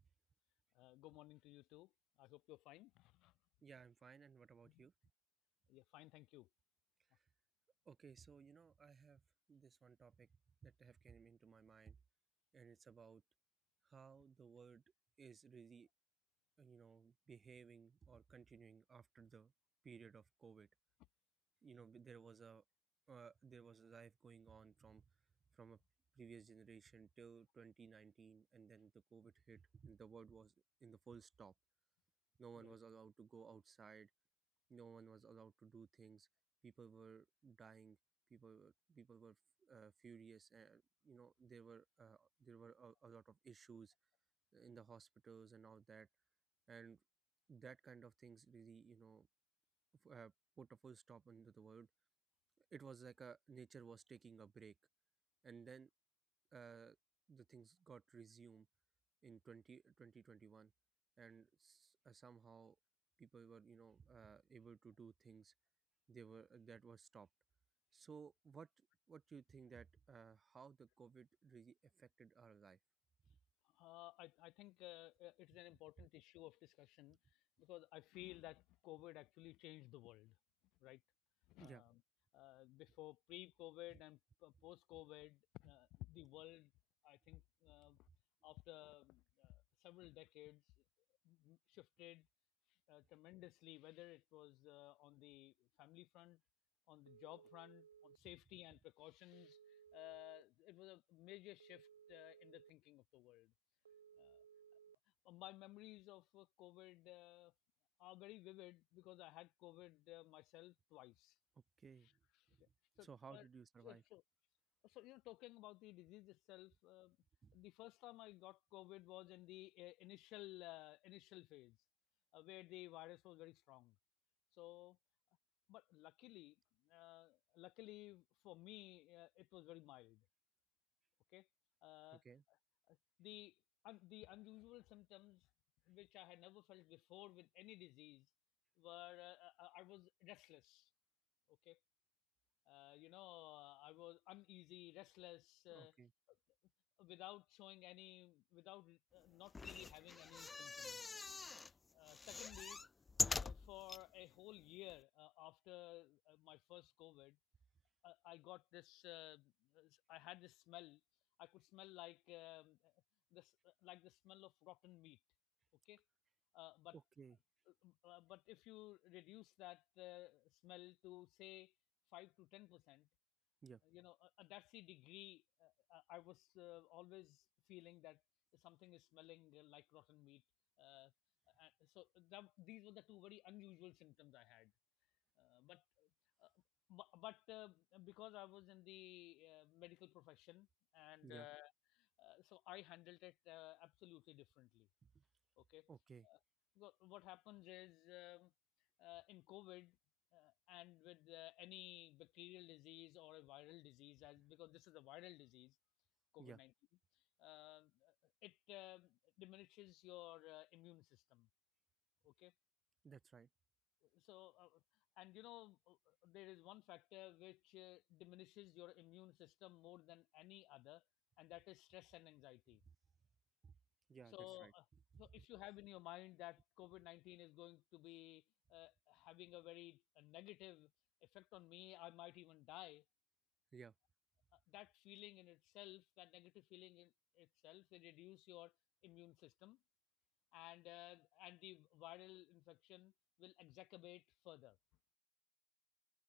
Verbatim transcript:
Uh, good morning to you too. I hope you're fine. Yeah, I'm fine. And what about you? Yeah, fine, thank you. Okay, so you know, I have this one topic that have came into my mind, and it's about how the world is really, uh, you know, behaving or continuing after the period of COVID. You know, there was a uh, there was a life going on from from a previous generation till twenty nineteen, and then the COVID hit, and the world was in the full stop. No one Yes, was allowed to go outside. No one was allowed to do things. People were dying. People were people were uh, furious, and you know there were uh, there were a, a lot of issues in the hospitals and all that. And that kind of things really, you know f- uh, put a full stop into the world. It was like a nature was taking a break. And then uh, the things got resumed in twenty twenty twenty-one. And s- uh, somehow people were, you know uh, able to do things they were that were stopped. So what what do you think that uh, how the COVID really affected our life? uh, I, I think uh, it is an important issue of discussion because I feel that COVID actually changed the world, right? Yeah. Um, uh, Before pre-COVID and p- post-COVID, uh, the world, I think, uh, after uh, several decades, shifted uh, tremendously, whether it was uh, on the family front, on the job front, on safety and precautions. Uh, it was a major shift uh, in the thinking of the world. Uh, my memories of uh, COVID uh, are very vivid because I had COVID uh, myself twice. Okay. Okay. So, So how uh, did you so, survive? so, so you know, talking about the disease itself, uh, the first time I got COVID was in the uh, initial uh, initial phase, uh, where the virus was very strong. So, but luckily, uh, luckily for me, uh, it was very mild. Okay. uh, Okay. the un- the unusual symptoms which I had never felt before with any disease were uh, uh, I was restless. Okay. Uh, you know, uh, I was uneasy, restless, uh, Okay. without showing any, without uh, not really having any symptoms. Uh, secondly, uh, for a whole year uh, after uh, my first COVID, uh, I got this. Uh, I had this smell. I could smell like um, this, like the smell of rotten meat. Okay, uh, but Okay. uh, but if you reduce that uh, smell to say five to ten percent, Yeah. you know, uh, that's the degree. Uh, I was uh, always feeling that something is smelling uh, like rotten meat. Uh, and so that, these were the two very unusual symptoms I had. Uh, but uh, but, but uh, because I was in the uh, medical profession, and Yeah. uh, uh, so I handled it uh, absolutely differently. Okay. Okay. uh, what, what happens is, um, uh, in COVID, uh, and with uh, any bacterial disease or a viral disease, as because this is a viral disease, COVID Yeah. nineteen, um, it um diminishes your uh, immune system. Okay. That's right. So uh, and you know, uh, there is one factor which uh, diminishes your immune system more than any other, and that is stress and anxiety. Yeah, that's So, right. uh, so if you have in your mind that COVID nineteen is going to be uh, having a very uh negative effect on me, I might even die. Yeah. Uh, that feeling in itself, that negative feeling in itself, will reduce your immune system, and uh, and the viral infection will exacerbate further.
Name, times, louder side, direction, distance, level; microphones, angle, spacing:
voice 1, 0.7-1.9 2.2-3.3 4.6-4.9 5.7-6.5 32.6-32.8 73.6-80.4 80.8-81.0 81.5-82.0 82.3-86.7 87.0-88.1 88.4-90.6 91.2-92.3 92.9-96.4 96.9-103.5 104.2-104.4 105.2-107.5 108.0-111.4 112.0-112.7 113.0-113.5 113.8-114.2 114.8-117.2 117.5-121.8 122.3-124.0 124.5-125.0 125.7-130.3 131.3-131.5 131.8-132.2 132.5-132.6 132.9-135.5 135.9-138.3 138.8-140.9 141.5-141.8 142.7-146.0 146.3-146.4 147.0-151.1 151.6-152.8 153.3-157.4 158.0-161.0 161.4-162.9 163.3-165.2 165.8-166.0 166.5-167.0 167.7-171.7 172.1-173.1 173.8-178.2 178.5-180.4 180.8-181.1 181.5-184.7 185.4-186.1 186.4-186.6 186.9-190.7 190.9-194.9 195.6-195.9 196.2-196.4 196.7-198.5 199.0-200.0 200.3-205.8 206.3-206.7 207.1-211.5 212.2-212.5 214.0-214.8 215.2-221.0 221.4-222.8 224.3-224.8 225.2-228.4 228.7-230.9 231.2-233.0 234.5-238.7 239.0-239.8 240.5-243.1 243.4-244.8, left 19 dB, 45° left, 1.1 m, -57 dB
voice 2, 3.6-4.9 7.1-7.3 7.9-9.2 9.5-10.3 10.6-12.0 12.5-13.2 13.8-14.8 15.2-15.9 16.6-19.5 19.8-20.7 21.6-22.6 23.1-25.0 25.5-25.8 26.1-30.5 30.8-31.5 32.4-34.1 34.7-36.3 36.6-38.0 38.3-43.9 44.5-46.1 46.7-47.0 47.5-49.3 50.0-51.9 52.6-54.8 55.4-55.9 56.5-57.0 57.3-58.7 59.2-60.7 61.2-62.8 63.2-65.5 66.1-67.3 67.9-68.7 69.1-72.8 81.6-81.8 111.8-112.2 112.5-112.6 113.0-114.0 117.4-117.5 132.2-132.4 145.7-146.1 166.9-167.4 173.6-173.8 191.2-191.5 195.0-195.2 195.9-196.3 206.4-206.6 213.0-213.5 223.6-223.8 224.1-224.3 224.6-224.7 225.1-225.5 233.7-233.9, right 6 dB, 20° right, 1.8 m, -59 dB
Telephone, 97.1-98.2 99.3-100.4 101.6-102.7 103.9-105.0, right 8 dB, 80° right, 0.8 m, -63 dB
sound 1, 149.5-151.7 152.1-154.0 154.6-154.7 154.9-155.0, left 4 dB, 15° left, 0.7 m, -43 dB
hypercardioid pair, 100°, 0 cm